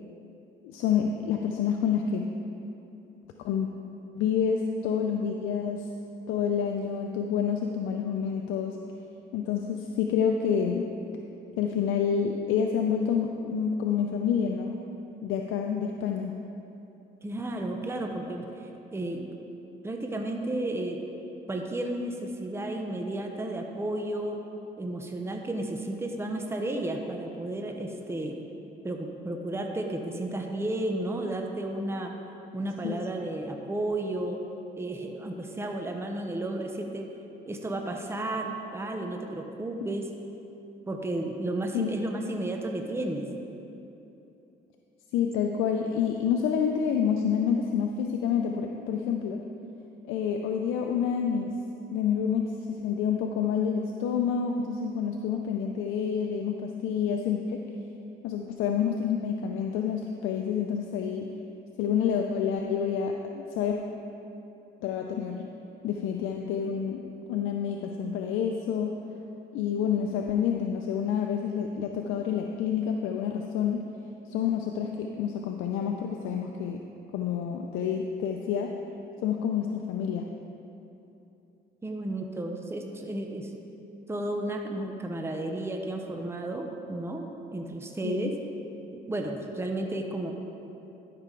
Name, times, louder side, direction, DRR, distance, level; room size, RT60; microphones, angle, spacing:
voice 1, 0.6-2.3 3.4-3.7 4.1-5.9 6.3-8.8 9.3-10.9 11.6-14.8 15.2-16.4 32.8-33.0 41.7-41.9 45.1-49.4 50.1-51.5 51.9-57.6 58.2-61.3 61.8-63.8 64.8-65.5 65.8-67.0 67.3-69.0 69.5-73.8 74.3-76.8 77.1-78.7 79.2-80.3 88.0-88.3, left 7 dB, 90° left, 2 dB, 0.5 m, -28 dB
voice 2, 17.2-19.3 19.8-21.0 21.5-24.4 24.8-28.4 28.8-32.1 32.5-34.4 34.8-37.1 37.5-40.1 40.9-43.3 81.8-83.5 84.1-87.3 87.5-88.3 89.1-90.3, right 1 dB, 10° right, 2 dB, 0.8 m, -32 dB
12.5 x 5.7 x 3.8 m, 2.9 s
cardioid pair, 90°, 20 cm